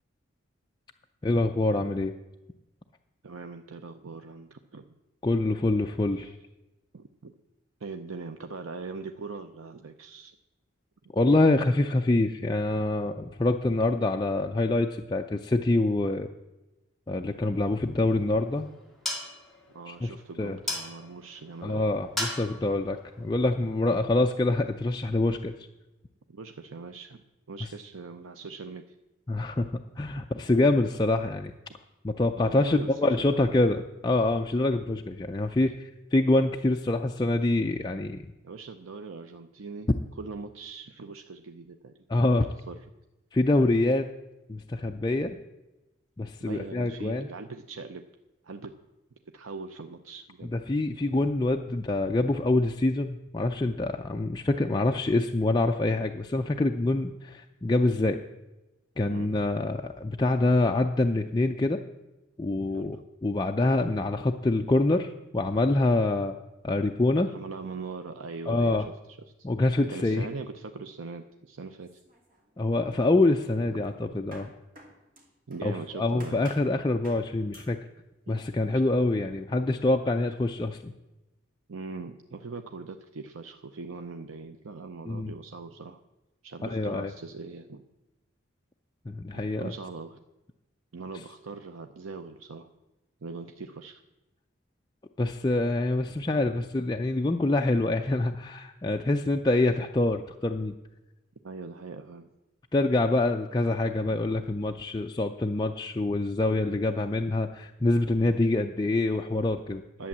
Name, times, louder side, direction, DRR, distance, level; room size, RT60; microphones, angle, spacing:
voice 1, 1.2-2.1 5.2-6.3 11.1-16.3 17.1-18.7 19.9-20.1 20.4-20.6 21.6-25.5 29.3-29.7 30.0-31.5 32.0-38.2 42.1-42.4 43.3-44.1 44.5-45.4 46.2-47.3 50.5-58.2 59.0-61.8 62.4-63.0 63.2-66.3 66.6-67.3 68.5-68.8 69.4-70.3 72.6-74.5 75.6-77.8 78.3-80.9 85.1-85.3 86.6-87.1 89.1-89.7 95.2-100.7 102.7-109.8, left 2 dB, 20° left, 3 dB, 0.4 m, -25 dB
voice 2, 3.2-5.0 6.2-6.3 6.9-7.3 7.8-10.4 11.0-11.1 19.7-21.8 26.3-27.2 27.5-28.9 32.4-33.7 38.4-39.9 40.2-41.9 42.3-42.8 46.4-48.0 48.4-48.7 49.3-50.5 59.1-59.3 62.7-63.0 67.3-69.0 69.4-69.5 69.8-72.0 73.7-74.2 75.5-76.5 78.3-78.4 81.7-86.0 86.4-87.8 89.3-90.2 90.9-92.7 93.2-94.0 101.4-102.3 110.0-110.1, right 4 dB, 85° right, 6 dB, 0.7 m, -41 dB
sound 1, 17.9-24.3, left 1 dB, ahead, 2.0 m, -39 dB
sound 2, 71.8-72.6 72.9-75.7 76.2-76.7 77.0-77.3 77.5-77.8, right 1 dB, 40° right, 2.5 m, -52 dB
11.0 x 8.4 x 7.3 m, 0.99 s
head